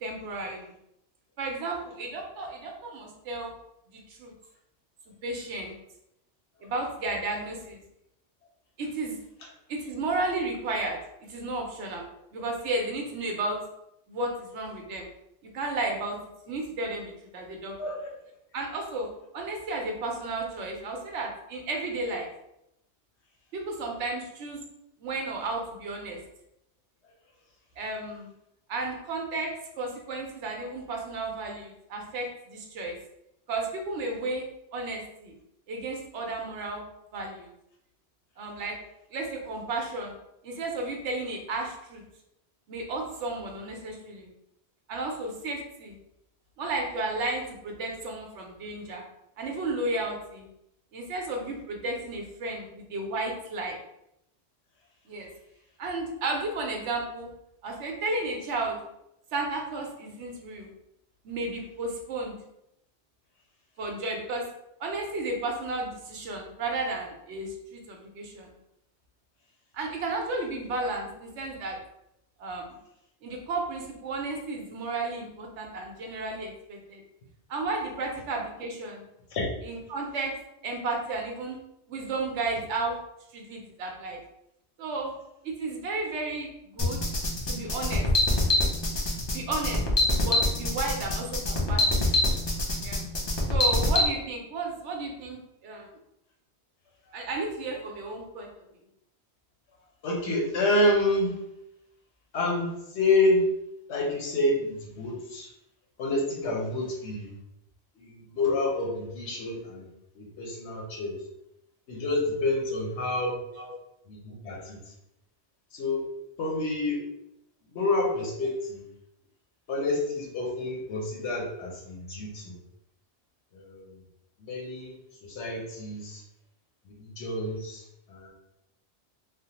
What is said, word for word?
temporarily. For example, a doctor a doctor must tell the truth to patients about their diagnosis. It is it is morally required. It is not optional because yes, they need to know about what is wrong with them. You can't lie about it. You need to tell them the truth as a doctor. And also, honesty as a personal choice. I'll say that in everyday life, people sometimes choose when or how to be honest. Um, and context, consequences, and even personal values affect this choice because people may weigh honesty against other moral values. Um, like, let's say compassion, instead of you telling a harsh truth, may hurt someone unnecessarily. And also safety, more like you are lying to protect someone from danger. And even loyalty, instead of you protecting a friend with a white lie. Yes. And I'll give one example. I'll say telling a child Santa Claus isn't real may be postponed for joy because honesty is a personal decision rather than a strict obligation. And it can actually be balanced in the sense that um, in the core principle, honesty is morally important and generally expected. And while the practical application in context, empathy, and even wisdom guides how strictly it is applied. So it is very, very good to be honest. Be honest, but be wise and also compassionate. Yeah. So what do you think? What's, what do you think? Um, I, I need to hear from your own point of view. Okay. Um, I would say, like you said, it's both. Honesty can both be a moral obligation and a personal choice. It just depends on how we look at it. So, from a moral perspective, honesty is often considered as a duty. Um, Many societies, religions, and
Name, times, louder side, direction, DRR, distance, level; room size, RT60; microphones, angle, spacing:
voice 1, 0.0-0.7 1.4-3.5 3.9-4.3 5.2-5.8 6.6-7.8 8.8-9.2 9.7-11.0 11.3-12.0 12.3-13.6 14.1-15.1 15.5-16.2 16.5-17.7 18.5-19.1 19.3-22.3 23.5-24.6 25.0-26.2 27.8-28.3 28.7-33.0 33.5-34.5 34.7-35.4 35.7-36.8 37.1-37.5 38.4-38.8 39.1-40.1 40.4-42.0 42.7-44.3 44.9-46.0 46.6-49.0 49.4-50.5 50.9-53.8 55.1-55.3 55.8-57.3 57.6-58.8 59.3-60.7 61.2-62.3 63.8-64.4 64.8-68.5 69.7-71.8 72.4-72.8 73.2-77.0 77.5-79.0 79.7-80.3 80.6-81.6 81.9-83.0 83.3-84.2 84.8-85.1 85.4-87.0 87.4-88.1 89.3-89.8 90.2-92.2 92.8-93.0 93.5-95.9 97.1-98.5 113.6-113.7, right 2 dB, 90° right, 1 dB, 1.0 m, -33 dB
voice 2, 17.8-18.1 79.3-79.5 97.0-97.1 100.0-101.4 102.3-103.4 103.9-105.5 106.0-107.3 107.9-109.9 110.1-111.2 111.9-113.4 114.1-114.9 115.7-116.1 116.4-117.0 117.6-118.8 119.7-122.5 123.5-124.0 124.4-124.9 125.2-126.2 126.8-128.3, left 2 dB, 80° left, -1 dB, 1.1 m, -28 dB
sound 1, 86.8-94.1, left 1 dB, 40° left, 0.4 m, -25 dB
3.4 x 2.0 x 2.8 m, 0.82 s
omnidirectional pair, 1.1 m